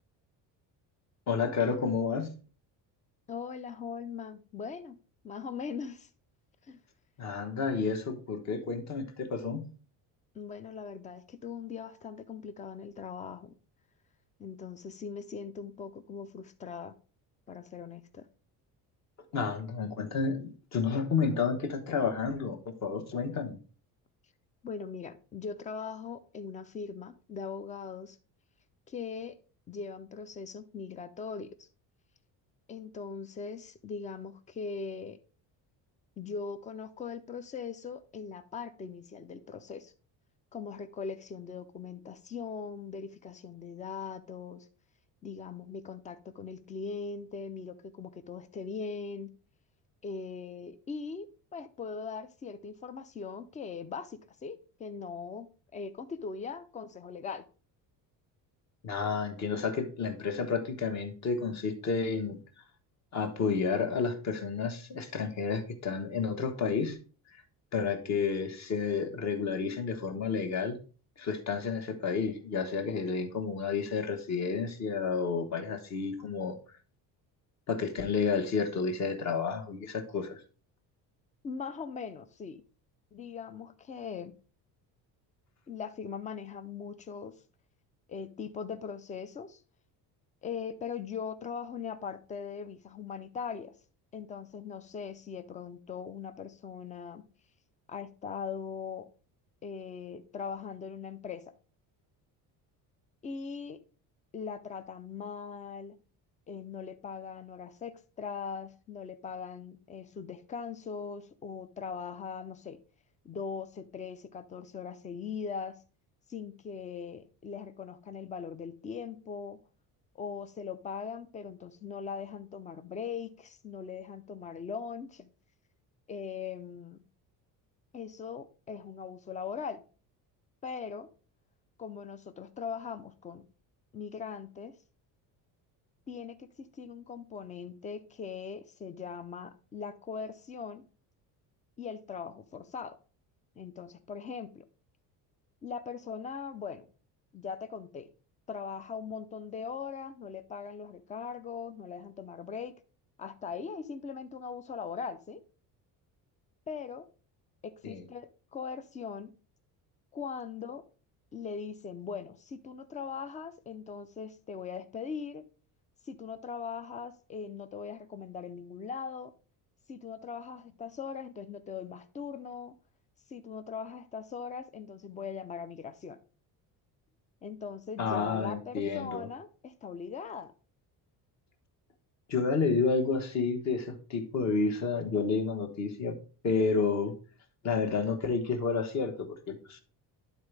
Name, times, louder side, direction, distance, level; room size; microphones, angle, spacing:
voice 1, 1.3-2.4 7.2-9.7 19.3-23.6 58.8-62.4 63.1-67.0 67.7-70.8 71.2-76.6 77.7-80.4 157.8-158.0 178.0-179.3 182.3-187.1 187.6-189.8, left 5 dB, 40° left, 1.1 m, -30 dB
voice 2, 3.3-5.0 5.2-6.1 6.6-6.8 10.3-13.5 14.4-16.9 17.5-18.3 24.6-28.2 28.9-29.4 29.7-31.7 32.7-35.2 36.2-39.9 40.5-44.7 45.2-49.3 50.0-57.4 81.4-82.6 83.1-84.4 85.7-87.3 88.1-89.6 90.4-93.7 94.1-97.2 97.9-99.1 99.6-101.5 103.2-103.8 104.3-106.0 106.5-112.8 113.2-115.8 116.3-119.6 120.1-125.3 126.1-127.0 127.9-129.8 130.6-131.1 131.8-133.5 133.9-134.8 136.1-140.8 141.8-143.0 143.6-144.6 145.6-146.9 147.3-148.1 148.5-152.7 153.2-155.4 156.7-157.1 157.6-159.3 160.1-160.8 161.3-165.4 166.0-169.3 169.9-172.7 173.3-176.2 177.4-180.5, left 6 dB, 20° left, 0.3 m, -40 dB
11.5 x 4.0 x 3.3 m
cardioid pair, 160°, 40 cm